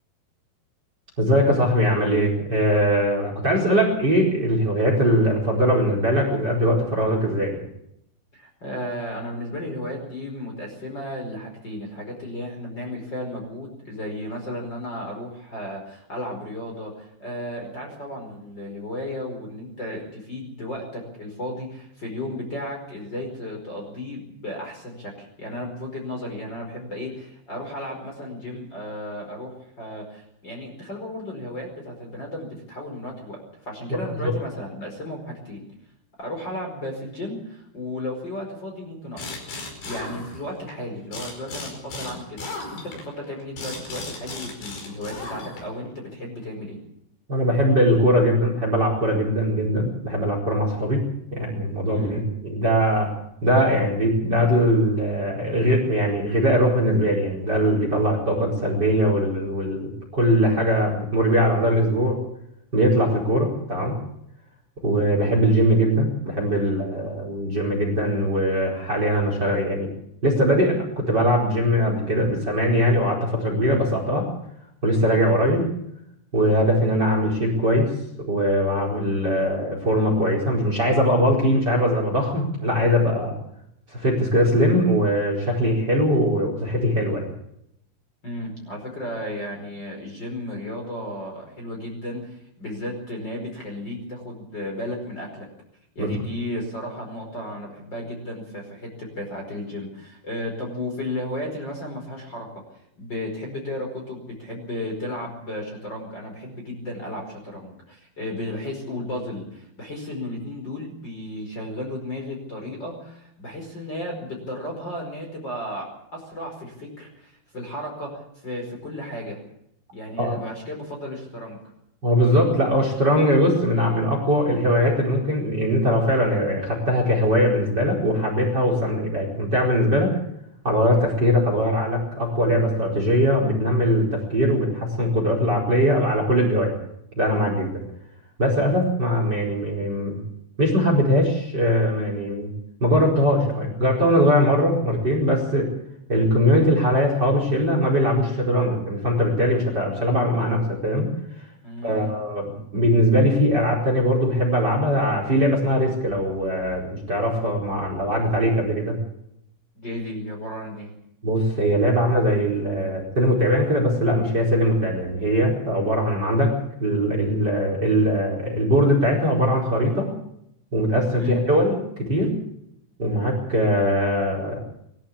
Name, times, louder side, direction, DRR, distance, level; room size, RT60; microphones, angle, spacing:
voice 1, 1.2-7.6 33.9-34.4 47.3-51.0 51.3-53.1 53.4-62.2 62.7-64.0 64.8-69.9 70.2-74.3 74.8-75.6 76.3-77.9 78.3-83.3 83.9-87.3 96.0-96.2 120.2-120.4 122.0-130.2 130.6-136.8 137.2-137.8 138.4-140.2 140.6-142.5 142.8-145.7 146.1-151.1 151.8-159.0 161.2-170.1 170.7-172.3 173.0-174.6, equal, 20° right, 1 dB, 5.0 m, -21 dB
voice 2, 8.3-35.6 36.2-39.4 39.8-46.8 51.9-52.1 88.2-95.5 95.9-102.6 103.0-119.4 119.9-121.6 151.6-152.1 159.7-160.9 171.2-171.4, left 1 dB, 25° left, -1 dB, 5.1 m, -34 dB
Air Impact Wrench, 39.2-40.7 41.1-45.8, left 2 dB, 65° left, 7.2 m, -36 dB
23.0 x 14.0 x 8.5 m, 0.77 s
omnidirectional pair, 5.4 m